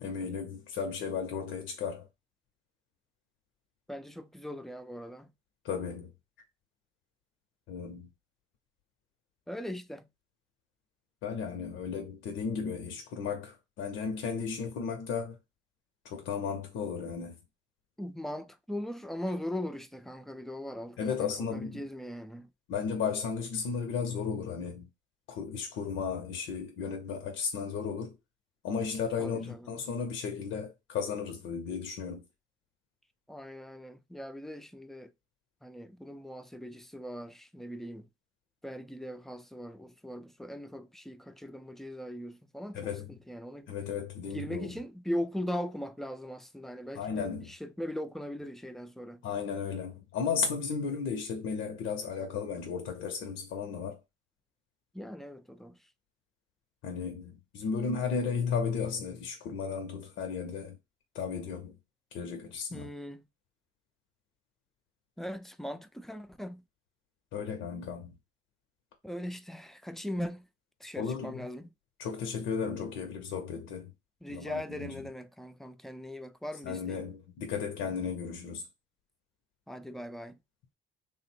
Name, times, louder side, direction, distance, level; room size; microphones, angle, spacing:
voice 1, 0.0-2.1 5.6-6.1 7.7-8.1 11.2-15.4 16.0-17.4 21.0-21.8 22.7-24.9 25.3-28.1 28.6-32.2 42.7-43.1 43.7-44.8 47.0-47.5 49.2-54.0 56.8-60.8 61.1-61.8 62.1-62.9 67.3-68.1 71.0-71.5 72.0-73.9 74.3-74.9 76.6-78.7, left 6 dB, 85° left, 0.7 m, -34 dB
voice 2, 3.9-5.3 9.5-10.1 18.0-22.5 29.2-29.9 33.3-35.1 35.6-38.1 38.6-43.7 44.3-49.2 54.9-55.8 62.7-63.3 65.2-66.6 69.0-70.5 70.8-71.7 74.2-77.0 79.7-80.4, equal, ahead, 0.4 m, -40 dB
3.3 x 2.1 x 4.2 m
cardioid pair, 90°, 20 cm